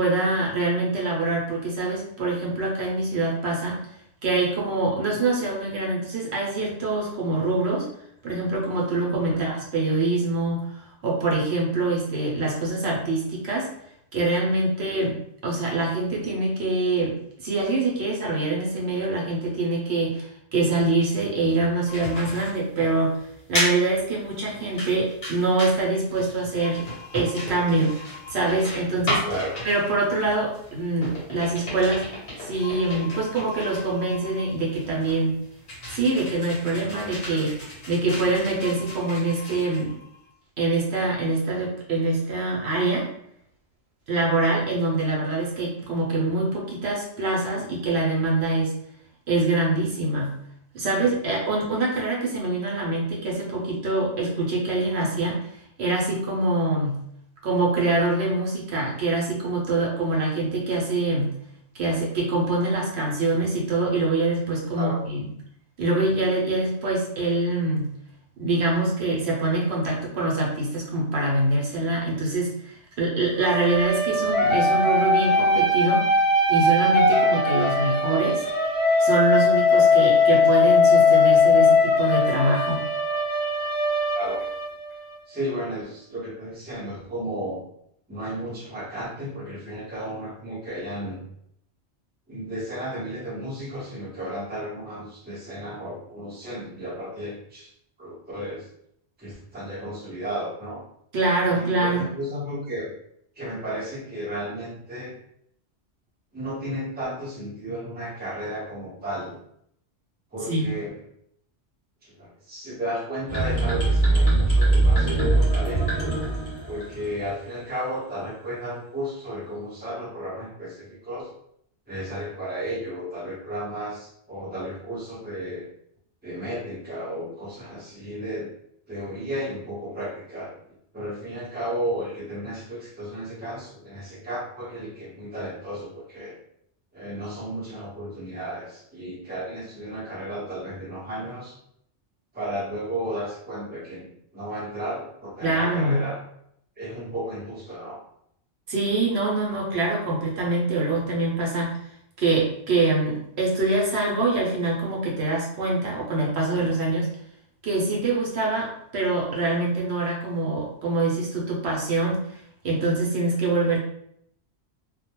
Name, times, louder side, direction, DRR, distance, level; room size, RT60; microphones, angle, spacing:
voice 1, 0.0-3.8 4.2-7.9 8.2-13.7 14.1-15.2 15.4-23.2 23.5-26.9 27.1-28.0 28.3-29.2 29.6-32.0 32.4-35.3 35.9-37.6 37.9-40.0 40.6-43.1 44.1-48.7 49.3-50.4 50.7-55.5 55.8-57.0 57.4-61.3 61.7-65.3 65.8-67.9 68.4-76.1 76.5-78.4 79.0-82.9 101.1-102.1 110.4-110.7 145.4-146.0 148.7-151.7 152.2-157.1 157.6-163.8, right 2 dB, 70° right, -3 dB, 0.9 m, -24 dB
voice 2, 9.1-9.4 14.9-15.1 29.2-29.6 64.8-65.0 84.1-84.4 85.3-87.6 88.1-91.2 92.3-97.7 98.0-98.6 99.2-100.8 101.5-102.9 103.4-105.1 106.3-109.4 110.3-110.9 112.0-116.2 116.7-121.3 121.9-125.6 126.2-128.5 128.9-130.5 130.9-136.3 136.9-141.6 142.3-144.1 144.3-146.2 146.8-148.0, right 1 dB, 10° right, -7 dB, 0.7 m, -33 dB
sound 1, 21.9-40.3, left 1 dB, 70° left, 1.1 m, -34 dB
sound 2, 73.3-85.1, left 3 dB, 50° left, 0.8 m, -20 dB
sound 3, 113.3-117.2, right 2 dB, 20° left, 0.9 m, -21 dB
2.3 x 2.1 x 2.9 m, 0.72 s
omnidirectional pair, 1.2 m